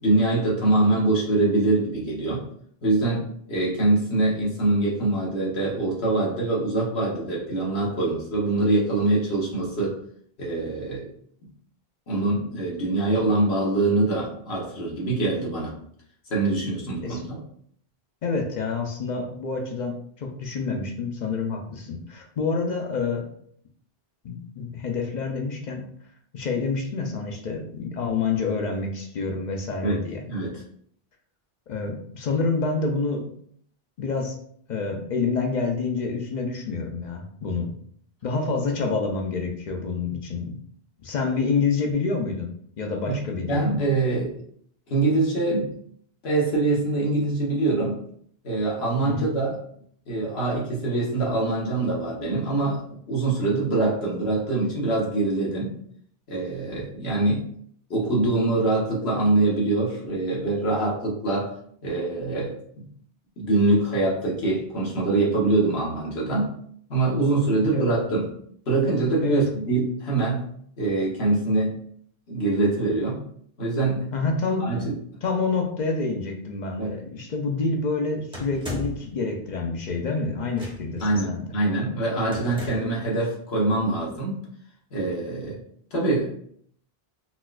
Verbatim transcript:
dünyayı da tamamen boş verebilir gibi geliyor. O yüzden, eee, kendisine insanın yakın vadede, orta vadede ve uzak vadede planlar koyması ve bunları yakalamaya çalışması, eee, onun, eee, dünyaya olan bağlılığını da artırır gibi geldi bana. Sen ne düşünüyorsun bu Es konuda? Evet, yani, aslında bu açıdan çok düşünmemiştim. Sanırım haklısın. Bu arada, eee, hedefler demişken şey demiştim ya sana, işte, Almanca öğrenmek istiyorum vesaire Evet, diye. evet. Eee, sanırım ben de bunu biraz, eee, elimden geldiğince üstüne düşmüyorum ya bunun. Daha fazla çabalamam gerekiyor bunun için. Sen bir İngilizce biliyor muydun ya da Ya, başka bir dil? ben, eee, İngilizce B seviyesinde İngilizce biliyorum. Eee, Hı hı. Almanca da, eee, A iki seviyesinde Almancam da var benim ama uzun süredir bıraktım. Bıraktığım için biraz geriledim. Eee, yani okuduğumu rahatlıkla anlayabiliyor, eee, ve rahatlıkla, eee, günlük hayattaki konuşmaları yapabiliyordum Almancadan ama uzun süredir Evet, bıraktım. Bırakınca da evet. biliyorsun dil hemen, eee, kendisini geriletiveriyor. O yüzden Hı tam acil. tam o noktaya değinecektim ben Evet. de. İşte, bu dil, böyle, süreklilik gerektiren bir şey, değil mi? Aynı fikirdesin Aynen, sen de. aynen ve acilen kendime hedef koymam lazım. Eee, tabii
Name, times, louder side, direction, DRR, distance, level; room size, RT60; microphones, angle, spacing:
voice 1, 0.0-2.4 2.8-10.0 10.4-11.1 12.1-15.7 16.3-17.4 29.8-30.6 43.1-43.2 43.5-44.3 44.9-45.8 46.2-48.0 48.4-49.6 50.1-52.8 53.1-55.8 56.3-57.4 57.9-61.5 61.8-62.8 63.4-66.5 66.9-68.3 68.7-70.4 70.8-71.8 72.3-73.2 73.6-74.1 74.7-74.9 76.8-76.9 81.0-84.4 84.9-85.6 85.9-86.3, right 2 dB, 80° left, -4 dB, 1.3 m, -24 dB
voice 2, 18.2-23.3 24.2-25.8 26.3-30.2 31.7-33.3 34.0-34.4 34.7-37.7 38.2-40.6 41.0-42.5 42.8-43.6 49.0-49.3 67.7-67.8 69.2-69.5 74.1-74.9 75.2-81.4, left 4 dB, 55° left, 2 dB, 0.6 m, -27 dB
sound 1, 78.3-79.1 80.5-81.0 82.3-83.0, equal, 5° right, 0.7 m, -36 dB
4.1 x 2.3 x 2.3 m, 0.63 s
omnidirectional pair, 1.0 m